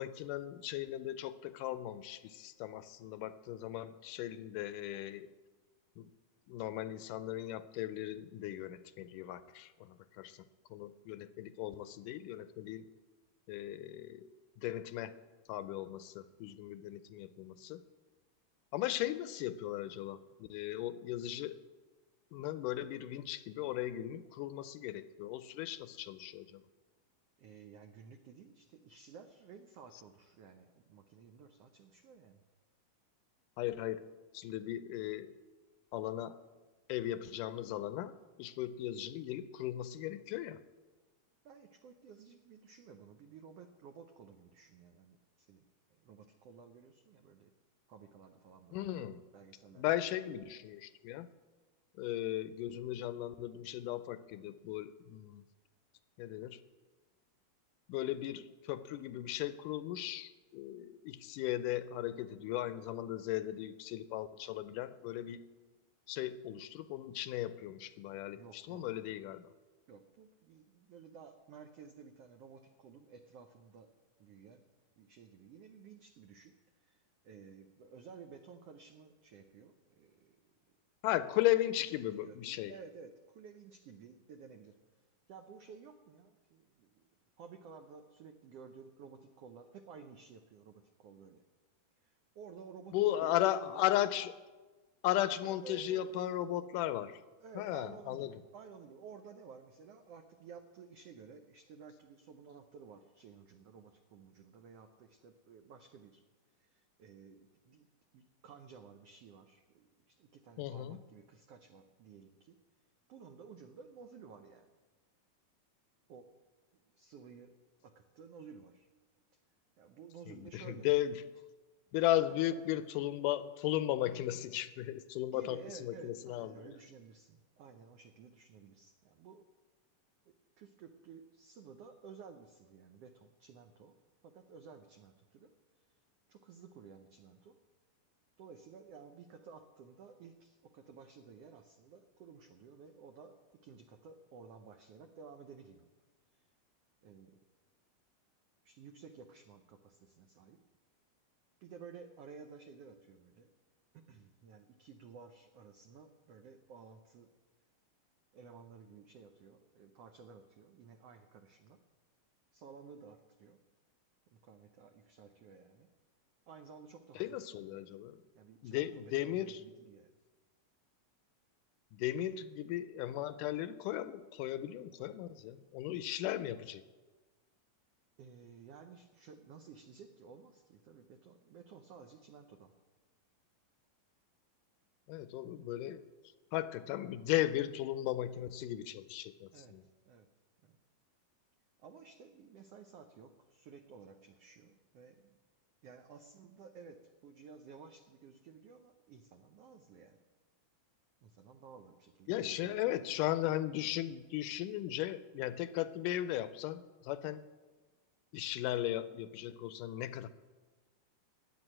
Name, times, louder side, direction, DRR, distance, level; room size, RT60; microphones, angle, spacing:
voice 1, 0.0-5.3 6.0-6.1 6.5-10.4 10.7-12.9 13.5-14.3 14.6-15.2 15.5-17.8 18.7-21.6 22.3-26.6 33.6-34.0 34.3-35.4 35.9-36.4 36.9-40.6 48.7-49.2 49.8-51.3 52.0-55.4 56.2-56.6 57.9-65.4 66.1-69.5 81.0-82.7 92.9-94.3 95.0-97.2 97.6-98.3 110.6-111.0 120.4-121.2 121.9-126.5 167.2-168.2 168.6-169.6 171.9-176.8 185.1-186.1 186.5-189.8 202.3-207.4 208.3-210.3, left 13 dB, 80° left, 14 dB, 2.1 m, -36 dB
voice 2, 27.4-32.4 41.4-45.6 45.9-47.5 47.9-48.8 49.3-49.9 68.3-68.8 69.9-73.9 74.2-74.6 75.0-80.4 82.0-87.1 87.4-91.4 92.0-93.9 95.4-96.3 97.4-106.2 106.5-107.9 108.1-112.6 113.1-114.7 116.1-116.3 116.9-117.6 117.8-118.9 119.3-119.4 119.8-120.9 122.2-122.8 125.3-129.4 130.2-133.9 134.2-135.5 135.9-136.0 136.3-137.6 138.4-143.4 143.6-145.9 146.3-146.5 147.0-147.4 148.6-150.6 151.6-153.5 154.1-157.3 158.3-161.8 162.5-163.6 164.3-165.9 166.5-167.4 168.3-170.1 178.2-182.7 189.5-190.3 190.6-190.8 191.8-195.4 195.8-200.2 201.2-203.2, right 6 dB, 85° right, 6 dB, 1.3 m, -54 dB
12.5 x 8.7 x 9.9 m, 1.3 s
omnidirectional pair, 3.9 m